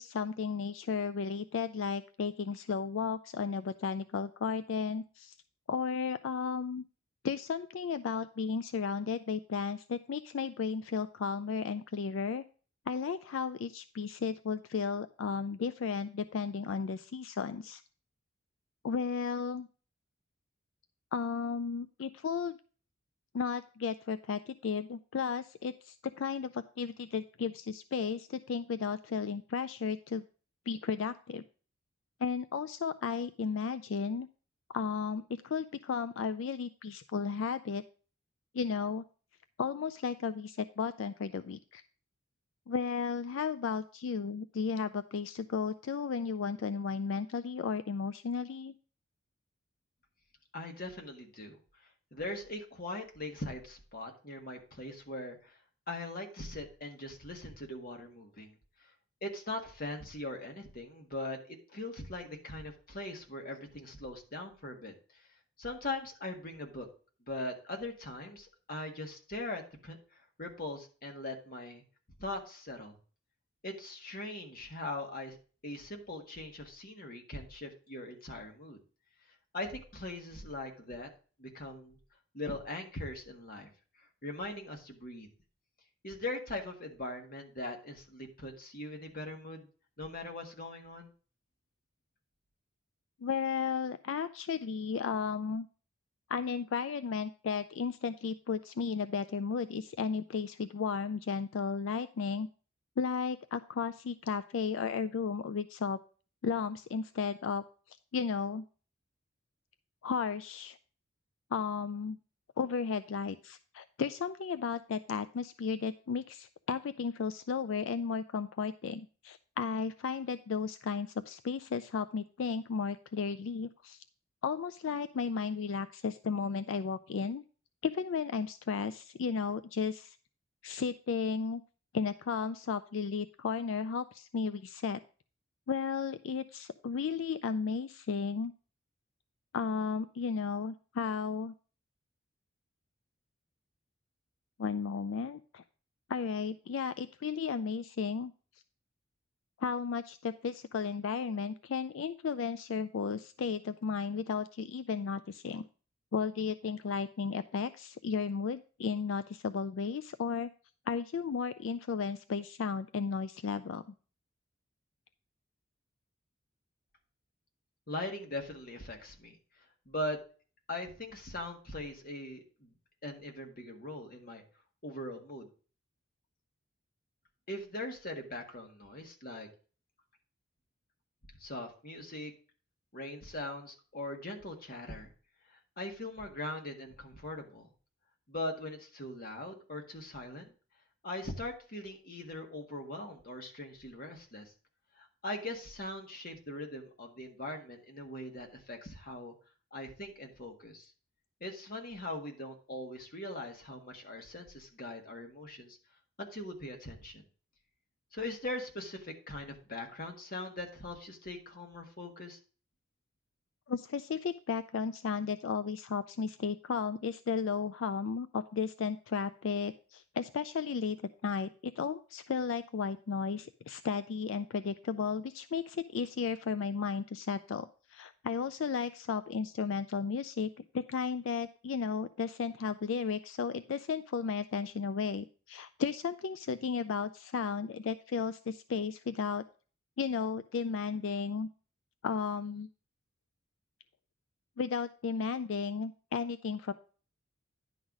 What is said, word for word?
something nature related, like taking slow walks on a botanical garden, or um, there's something about being surrounded by plants that makes my brain feel calmer and clearer. I like how each visit would feel um, different depending on the seasons. Well, um, it will not get repetitive. Plus, it's the kind of activity that gives you space to think without feeling pressure to be productive. And also, I imagine um, it could become a really peaceful habit, you know, almost like a reset button for the week. Well, how about you? Do you have a place to go to when you want to unwind mentally or emotionally? I definitely do. There's a quiet lakeside spot near my place where I like to sit and just listen to the water moving. It's not fancy or anything, but it feels like the kind of place where everything slows down for a bit. Sometimes I bring a book, but other times I just stare at the pr- ripples and let my thoughts settle. It's strange how I, a simple change of scenery can shift your entire mood. I think places like that become little anchors in life, reminding us to breathe. Is there a type of environment that instantly puts you in a better mood no matter what's going on? Well, actually, um, an environment that instantly puts me in a better mood is any place with warm, gentle lighting, like a cozy cafe or a room with soft lamps instead of, you know, harsh um overhead lights. There's something about that atmosphere that makes everything feel slower and more comforting. I find that those kinds of spaces help me think more clearly, almost like my mind relaxes the moment I walk in. Even when I'm stressed, you know, just sitting in a calm, softly lit corner helps me reset. Well, it's really amazing, um, you know, how, one moment. All right. Yeah, it's really amazing how much the physical environment can influence your whole state of mind without you even noticing. Well, do you think lightning affects your mood in noticeable ways, or are you more influenced by sound and noise level? Lighting definitely affects me, but I think sound plays a an even bigger role in my overall mood. If there's steady background noise like soft music, rain sounds, or gentle chatter, I feel more grounded and comfortable. But when it's too loud or too silent, I start feeling either overwhelmed or strangely restless. I guess sound shapes the rhythm of the environment in a way that affects how I think and focus. It's funny how we don't always realize how much our senses guide our emotions until we pay attention. So, is there a specific kind of background sound that helps you stay calm or focused? A specific background sound that always helps me stay calm is the low hum of distant traffic, especially late at night. It almost feels like white noise, steady and predictable, which makes it easier for my mind to settle. I also like soft instrumental music, the kind that, you know, doesn't have lyrics so it doesn't pull my attention away. There's something soothing about sound that fills the space without, you know, demanding um without demanding anything from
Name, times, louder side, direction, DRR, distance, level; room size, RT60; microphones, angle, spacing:
voice 1, 0.0-5.4 5.7-6.8 7.2-12.4 12.9-17.8 18.8-19.7 21.1-22.6 23.3-30.2 30.7-31.4 32.2-34.3 34.7-37.8 38.5-39.0 39.6-41.8 42.7-48.7 93.2-95.7 96.3-102.5 103.0-106.0 106.4-108.6 110.0-110.8 111.5-112.2 112.6-124.0 124.4-127.4 127.8-130.2 130.6-131.6 131.9-135.0 135.7-138.5 139.5-141.5 144.6-145.6 146.1-148.3 149.6-155.7 156.1-160.5 160.9-163.8 213.7-239.4 240.0-241.5 242.0-242.7 244.6-246.7, left 6 dB, 80° left, 13 dB, 0.4 m, -34 dB
voice 2, 50.5-51.6 52.1-55.6 55.9-58.5 58.8-58.9 59.2-65.2 65.6-66.9 67.3-71.8 72.2-72.9 73.6-75.4 75.6-78.8 79.5-81.1 81.4-82.0 82.3-83.7 84.2-85.3 86.0-89.7 90.0-91.1 167.9-169.4 169.8-170.2 170.7-172.7 173.0-174.4 174.8-175.5 177.5-179.5 181.4-182.3 182.9-185.1 185.5-187.7 188.3-190.5 191.0-194.5 195.0-199.3 199.7-200.9 201.4-205.8 206.2-207.2 208.1-212.4, left 1 dB, 45° left, 3 dB, 1.7 m, -41 dB
10.5 x 4.0 x 6.0 m, 0.38 s
head